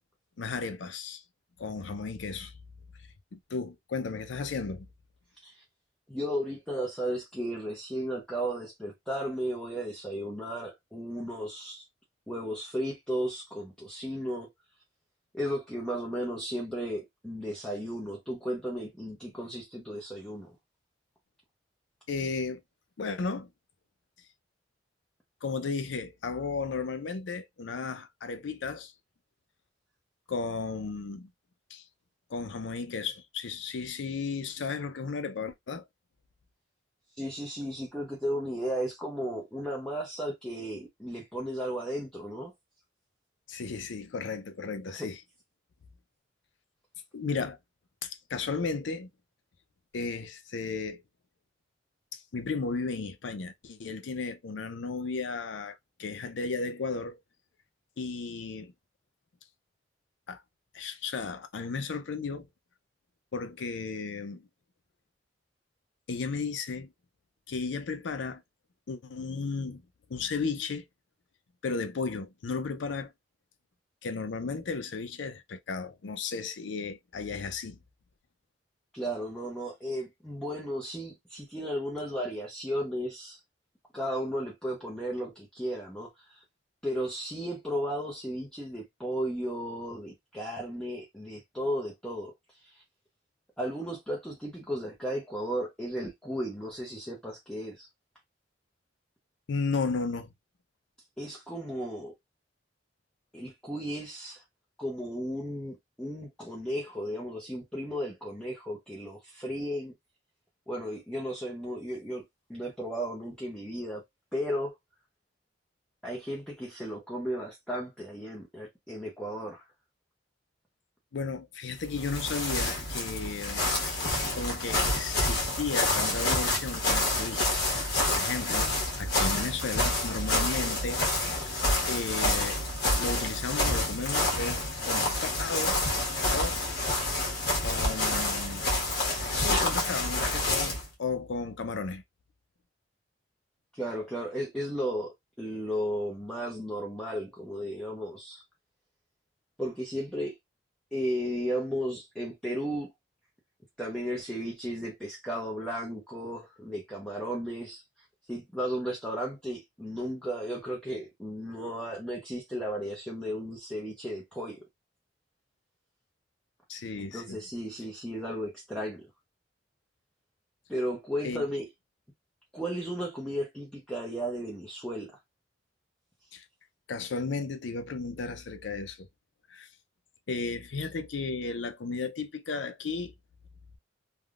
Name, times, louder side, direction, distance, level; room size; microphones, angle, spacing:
voice 1, 0.4-1.2 1.6-2.6 3.3-4.9 22.1-22.6 23.0-23.5 25.4-28.9 30.3-31.3 31.7-31.8 32.3-35.8 43.5-45.2 47.1-47.6 48.0-49.1 49.9-51.0 52.1-57.2 58.0-58.7 60.3-60.4 60.7-62.5 63.3-64.5 66.1-66.9 67.5-68.4 68.9-69.8 70.1-70.8 71.6-73.1 74.0-77.8 99.5-100.3 121.1-124.1 124.3-127.6 128.1-131.0 131.4-132.6 132.9-135.9 136.3-136.6 137.6-138.7 139.0-142.0 166.7-167.4 171.2-171.5 176.3-176.4 176.9-179.1 179.5-179.7 180.3-183.1, left 4 dB, 80° left, 0.5 m, -34 dB
voice 2, 6.1-11.8 12.3-14.5 15.3-20.6 37.2-42.5 45.0-45.1 78.9-83.4 83.9-86.4 86.8-92.3 92.6-92.8 93.6-97.9 101.2-102.1 103.3-104.4 104.8-109.9 110.7-112.2 112.5-114.0 114.3-114.7 116.0-119.7 143.7-148.4 149.6-150.3 150.9-152.9 153.8-157.8 158.3-164.6 167.0-169.1 170.7-171.7 172.5-175.2, equal, 5° left, 0.6 m, -34 dB
sound 1, 121.8-140.9, left 2 dB, 60° left, 1.2 m, -28 dB
3.4 x 2.2 x 2.4 m
head